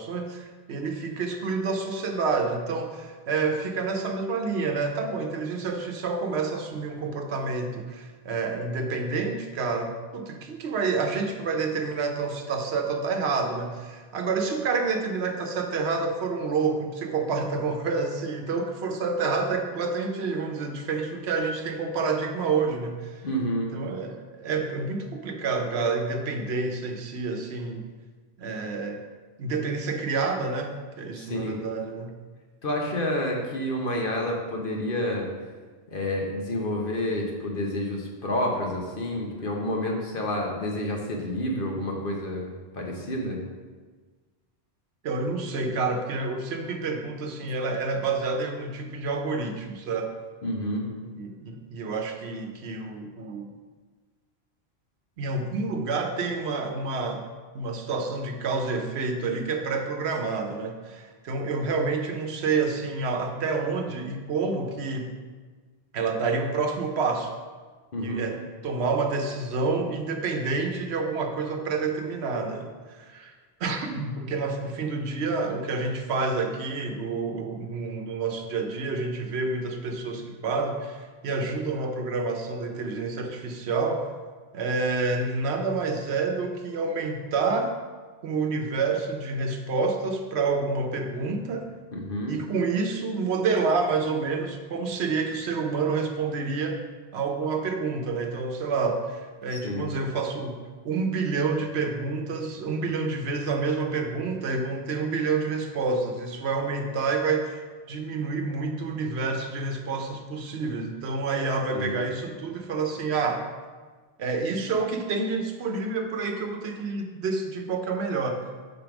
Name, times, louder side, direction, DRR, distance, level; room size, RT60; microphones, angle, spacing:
voice 1, 0.0-23.1 23.7-27.8 28.4-29.0 29.4-32.2 45.0-50.1 51.0-53.5 55.2-57.3 57.5-65.1 65.9-67.3 68.0-68.4 68.6-73.3 73.6-84.1 84.5-87.7 88.2-91.7 92.3-96.8 97.1-100.6 100.8-107.6 107.9-113.5 114.2-118.5, right 4 dB, 80° right, 4 dB, 1.0 m, -28 dB
voice 2, 23.2-23.7 31.2-31.6 32.6-35.3 35.9-43.4 50.4-50.9 67.9-68.2 91.9-92.4 99.5-99.9 111.7-112.0, left 1 dB, 55° left, 0 dB, 1.2 m, -29 dB
5.2 x 4.1 x 5.9 m, 1.4 s
omnidirectional pair, 1.1 m